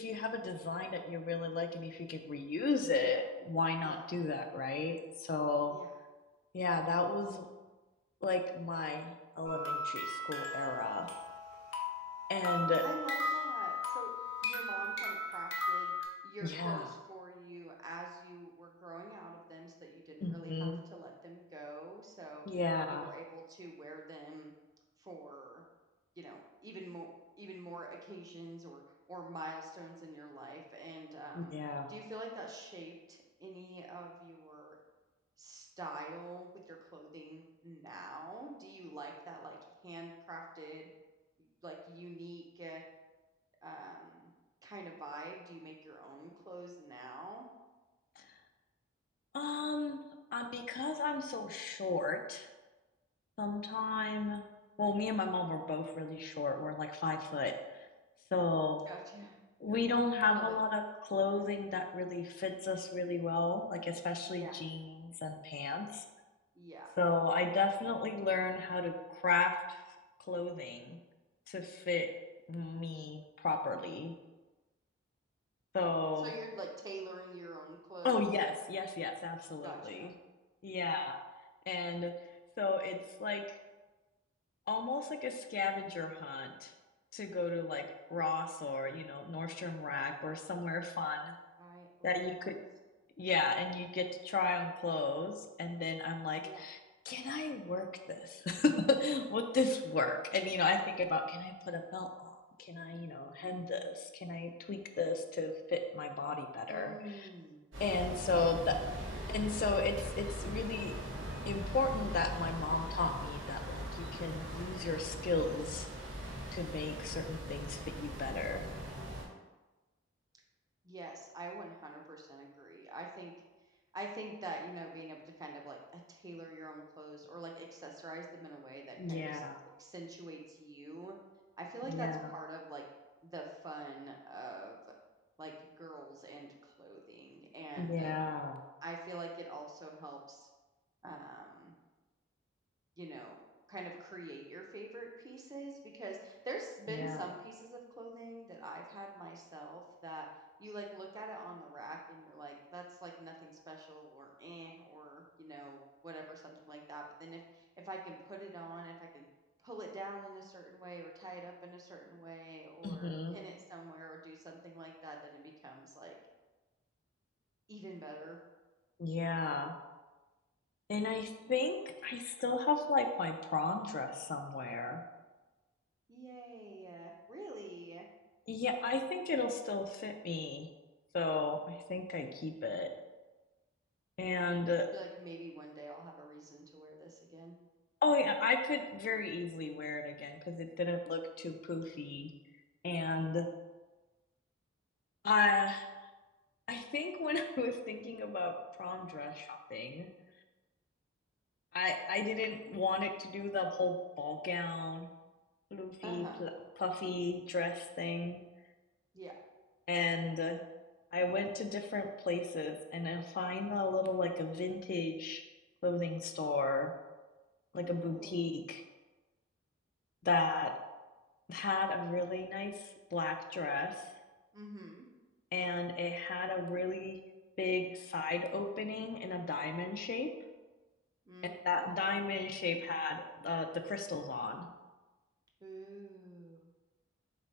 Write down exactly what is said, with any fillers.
if you have a design that you really like and if you could reuse it, why not do that, right? So Yeah. yeah, that was like my elementary school era. And I love that. So your mom kind of crafted your clothes yeah. for you as you were growing out of them so that you didn't really have to hmm let them go. So you were Yeah. able to wear them for, you know, even more even more occasions or or milestones in your life. And um, do Yeah. you feel like that shaped any of your style with your clothing now? Do you like that like handcrafted, like unique uh, um kind of vibe? Do you make your own clothes now? Um, uh, because I'm so short, sometime well, me and my mom were both really short. We're like five foot. So Gotcha. we don't have Love a it. lot of clothing that really fits us really well, like especially Yeah. jeans and pants. Yeah. So I definitely learned how to craft clothing to fit me properly. So So you're like tailoring your own oh, clothes? yes, yes, yes, Gotcha. absolutely. Yeah, and so it's like almost like a scavenger hunt to go to, like, Ross or, you know, Nordstrom Rack or somewhere fun I that love you could Ross. yeah, and you get to try on clothes, and then I'm like, Yeah. "Can I work this? Would this work?" And, you know, I think about, "Can I put a belt on? Can I, you know, hem this? Can I tweak this to fit my body better?" Mm. And so that and so it's it's really important that my mom taught me that, like, you can use your skills to make certain things fit you better. Yes, I one hundred percent agree. I think I think that, you know, being able to kind of like uh, tailor your own clothes or like accessorize them in a way that kind of s- Yeah, accentuates you. I feel like that's yeah, part of like the fun of like girls and clothing. And uh, yeah, I feel like it also helps um you know, kind of create your favorite pieces because there's been yeah, some pieces of clothing that I've had myself that you like look at it on the rack and you're like, that's like nothing special or eh or you know, whatever, something like that. But then if if I can put it on, if I can pull it down in a certain way or tie it up in a certain way or mhm, pin it somewhere or do something like that, then it becomes like even better. yeah, and I think I still have, like, my prom dress somewhere. Yay. Really? Yeah, I think it'll still fit me, so I think I keep it, and uh, You're like, maybe one day I'll have a reason to wear this again. oh, yeah, I could very easily wear it again because it didn't look too poofy, and I I think when I was thinking about prom dress shopping, I I didn't want it to do the whole ball gown, floofy, Uh-huh. pl puffy dress thing, Yeah. and uh, I went to different places, and I find a little, like, a vintage clothing store, like a Ooh. boutique that had a really nice black dress, Mhm. and it had a really big side opening in a diamond shape, and that Mhm. diamond shape had, uh, the crystals on. Ooh.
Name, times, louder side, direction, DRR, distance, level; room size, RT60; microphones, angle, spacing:
voice 1, 0.0-5.7 6.5-7.5 8.2-11.1 12.3-12.8 16.4-16.9 20.2-20.8 22.5-23.1 31.3-31.9 49.3-50.0 50.3-52.5 53.4-54.4 54.8-57.9 58.3-58.8 59.6-66.0 67.0-69.8 70.3-71.0 71.5-72.1 72.5-74.1 75.7-76.3 78.0-80.1 80.6-81.2 81.7-82.1 82.6-83.4 84.7-86.7 87.1-87.8 88.1-91.3 92.0-92.5 93.2-96.8 97.1-107.3 107.8-108.7 109.3-110.9 111.5-115.9 116.5-118.6 129.0-129.6 131.9-132.3 137.8-138.6 146.9-147.2 162.8-163.4 169.0-169.7 170.9-175.0 178.5-180.7 181.1-182.9 184.2-184.9 188.0-192.3 192.8-193.5 195.2-195.9 196.7-198.5 198.8-200.1 201.7-205.1 205.7-206.5 206.8-208.4 209.9-210.6 211.1-215.4 215.8-216.9 217.7-218.8 220.2-220.7 221.5-224.1 225.5-227.2 227.6-230.3 231.6-234.7, left 3 dB, 45° left, 7 dB, 0.3 m, -34 dB
sound 1, 9.4-16.0, left 2 dB, 80° left, 0.8 m, -37 dB
voice 2, 12.8-15.9 16.2-22.5 22.9-24.5 25.0-25.6 26.2-27.1 27.4-28.8 29.1-31.6 31.9-34.8 35.4-39.6 39.8-40.9 41.4-42.8 43.6-44.3 44.6-47.5 58.9-59.4 60.3-60.6 64.3-64.5 66.5-66.9 76.2-78.3 79.6-80.1 91.6-92.2 96.4-96.6 106.7-107.7 108.3-109.3 120.8-123.3 123.7-129.4 129.8-131.2 131.6-132.8 133.2-135.0 135.4-138.2 138.8-140.5 141.0-141.7 143.0-143.4 143.7-150.3 150.6-159.3 159.6-166.2 167.7-168.4 176.1-178.1 184.9-187.6 206.0-206.4 209.1-209.3 217.8-218.5 224.5-225.1 231.3-232.2 235.6-236.7, right 2 dB, 20° right, 1 dB, 0.5 m, -47 dB
sound 2, 107.7-119.2, equal, 85° right, 1.1 m, -41 dB
4.0 x 3.2 x 4.0 m, 1.2 s
head